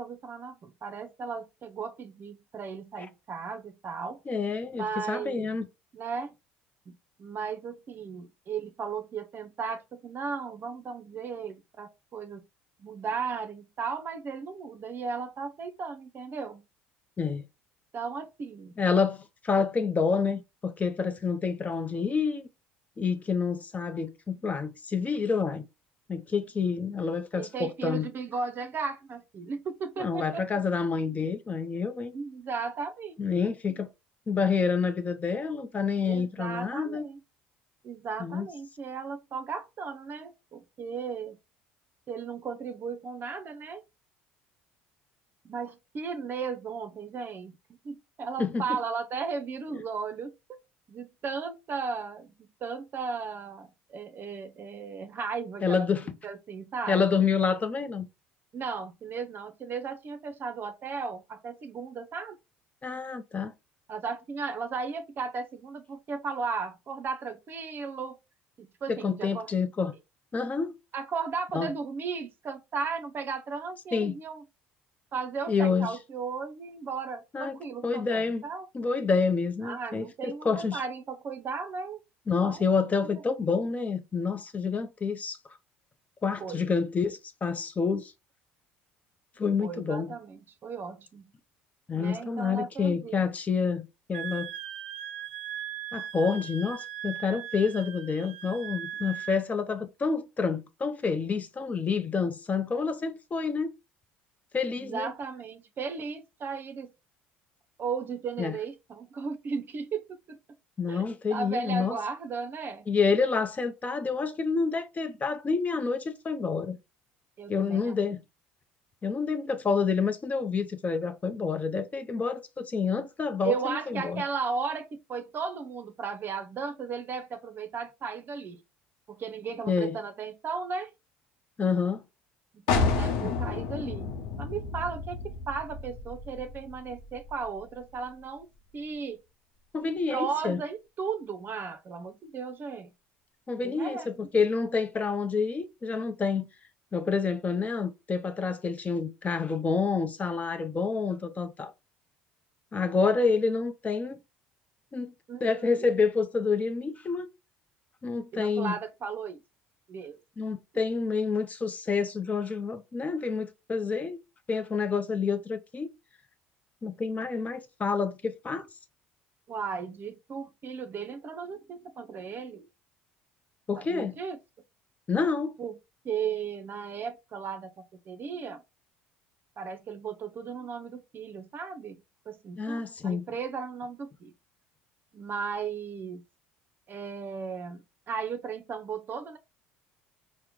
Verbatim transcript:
ouvi falar no assunto. Parece que ela chegou a pedir para ele sair de casa e tal. É, eu fiquei sabendo. Né? Mas, assim, ele falou que ia tentar, tipo assim, não, vamos dar um jeito para as coisas mudarem e tal, mas ele não muda. E ela tá aceitando, entendeu? É. Então, assim... Ela fala que tem dó, né? Porque parece que não tem para onde ir e que não sabe, claro, que se vira, vai. O que que ela vai ficar e suportando? Tem filho de bigode é gato, minha filha. Não, vai para casa da mãe dele, vai eu, hein? Exatamente. Nem fica barreira na vida dela, não tá nem aí para nada. Exatamente. Nossa. Ela só gastando, né? Porque se ele não contribui com nada, né? Mas que mês ontem, gente. Ela fala, ela até revira os olhos de tanta, de tanta é, é, é, raiva. Ela, do... assim, sabe? Ela dormiu lá também, não? Não, chinês não. O chinês já tinha fechado o hotel até segunda, sabe? Ah, tá. Ela já, tinha, ela já ia ficar até segunda porque falou, ah, acordar tranquilo. Tipo assim, com tempo de acordar. Uhum. Acordar, poder Bom. dormir, descansar, não pegar trânsito, e eles iam fazer o check-out hoje e ir embora tranquilo. Ah, boa ideia, boa ideia mesmo. Ah, não tem um marinho para cuidar, né? Nossa, e o hotel foi tão bom, né? Nossa, gigantesco. Quarto foi. gigantesco, espaçoso. Foi, foi muito bom. Exatamente, foi ótimo. É, mas é, tomara então, que, que a tia que ela acorde. Nossa, cara, o peso na vida dela. Na festa ela estava tão tranquila, tão feliz, tão livre, dançando, como ela sempre foi, né? Feliz, Exatamente. Né? Feliz para ir Old Generation, é. como se diz. Não, tem A velha nossa. guarda, né? E ele lá sentado, eu acho que ele não deve ter dado nem meia-noite, ele foi embora. Eu, eu não dei. Eu não dei muita falta dele, mas quando eu vi, eu falei, já foi embora. Deve ter ido embora, tipo assim, antes da volta. Eu acho que embora. aquela hora que foi todo mundo para ver as danças, ele deve ter aproveitado e saído ali. Porque ninguém estava é. prestando atenção, né? Aham. Uhum. Então, ele deve ter saído ali. Mas me fala, o que é que faz a pessoa querer permanecer com a outra se ela não se prosa em tudo? Ah, pelo amor de Deus, gente. Conveniência, é. porque ele não tem para onde ir, já não tem. Eu, por exemplo, né, um tempo atrás que ele tinha um cargo bom, um salário bom, tal, tal, tal. Agora ele não tem, deve receber aposentadoria mínima, não tem... A Clara que falou isso mesmo. Não tem meio muito sucesso de onde, né, tem muito o que fazer, tenta um negócio ali, outro aqui, não tem mais, mais fala do que faz. Uai, diz que o filho dele entrou na justiça contra ele. Por quê? Disso? Não. Por... Porque na época lá da cafeteria, parece que ele botou tudo no nome do filho, sabe? Tipo assim, ah, sim. A empresa era no nome do filho. Mas é, aí o trem sambou todo, né?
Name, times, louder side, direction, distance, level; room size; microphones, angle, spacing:
voice 1, 0.0-4.2 4.8-5.6 5.9-6.3 6.9-12.4 12.8-16.6 17.9-18.7 27.3-30.6 32.1-33.2 33.4-33.5 36.0-37.2 37.8-41.4 42.1-43.8 45.4-47.6 47.8-50.6 50.9-57.0 58.5-62.4 63.9-68.2 68.6-69.5 70.9-74.4 75.1-78.7 79.6-82.0 82.4-82.6 83.0-83.2 86.4-86.6 89.6-91.3 91.9-93.2 104.8-106.9 107.8-110.4 110.9-112.9 117.4-117.9 123.4-128.6 129.1-130.9 132.7-134.1 134.4-138.5 138.7-139.2 139.8-142.9 143.6-144.1 154.1-154.2 155.3-155.7 158.3-159.4 159.9-160.2 169.5-172.7 173.8-174.4 175.6-175.8 176.0-178.6 179.6-184.3 185.1-186.2 186.9-189.4, right 5 dB, 45° right, 0.6 m, -36 dB
voice 2, 4.3-5.7 17.2-17.4 18.8-22.5 23.0-25.7 26.1-28.1 30.0-32.1 33.2-33.9 34.3-37.1 38.2-38.5 48.4-48.8 55.6-56.0 56.9-58.1 62.8-63.5 68.9-69.9 70.3-70.7 71.5-71.7 73.9-74.1 75.5-75.9 77.3-78.5 78.7-80.8 82.3-85.4 86.2-88.1 89.4-90.1 91.9-94.5 95.9-103.7 104.5-105.1 108.4-108.6 110.8-112.0 112.9-116.8 117.5-118.2 119.0-124.2 129.7-130.0 131.6-132.0 133.2-133.3 139.7-140.6 143.5-146.5 146.9-151.7 152.7-154.2 154.9-155.1 155.4-157.3 158.0-158.8 160.4-164.2 164.5-165.9 166.8-168.7 173.7-174.2 175.1-175.6 182.6-183.3, left 5 dB, 30° left, 0.6 m, -28 dB
Wind instrument woodwind instrument, 94.1-99.4, right 10 dB, 85° right, 0.4 m, -39 dB
sound 1, 132.7-138.2, left 4 dB, 75° left, 0.8 m, -31 dB
4.4 x 2.1 x 3.7 m
hypercardioid pair, 70°, 5 cm